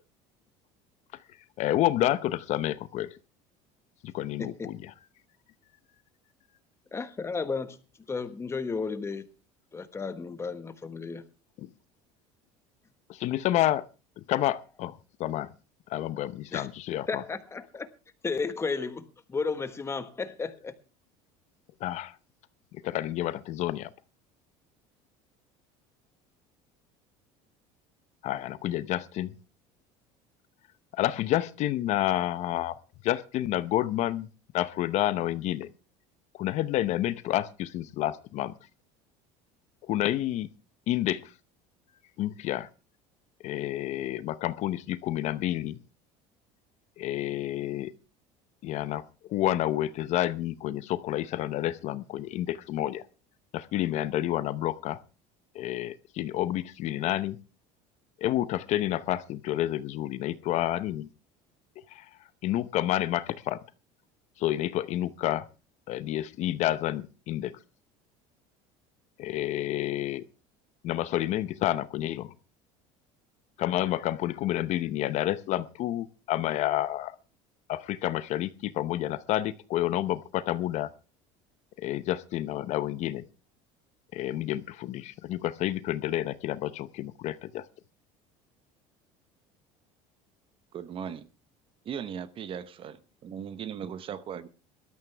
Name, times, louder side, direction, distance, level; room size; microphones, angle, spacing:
voice 1, 1.6-3.2 4.0-4.9 11.6-11.7 13.1-13.8 14.2-14.9 15.2-15.5 15.9-17.2 21.8-22.1 22.8-23.9 28.2-29.3 31.0-32.7 33.0-34.3 34.5-35.7 36.4-38.5 39.8-40.5 40.9-41.3 42.2-42.7 43.4-45.8 47.0-47.9 48.6-53.0 53.5-55.0 55.5-57.4 58.2-61.1 61.9-62.1 62.4-63.6 64.4-65.5 65.9-67.6 69.2-70.2 70.8-72.3 73.6-77.1 77.7-80.9 81.8-83.3 84.1-87.6, left 13 dB, 55° left, 0.8 m, -29 dB
voice 2, 6.9-7.8 8.1-9.3 9.7-11.2 16.5-16.7 17.1-17.9 18.2-20.7, left 4 dB, 20° left, 1.3 m, -33 dB
voice 3, 90.7-91.3 91.8-94.5, right 8 dB, 40° right, 0.9 m, -38 dB
18.5 x 13.0 x 3.4 m
cardioid pair, 130°, 14 cm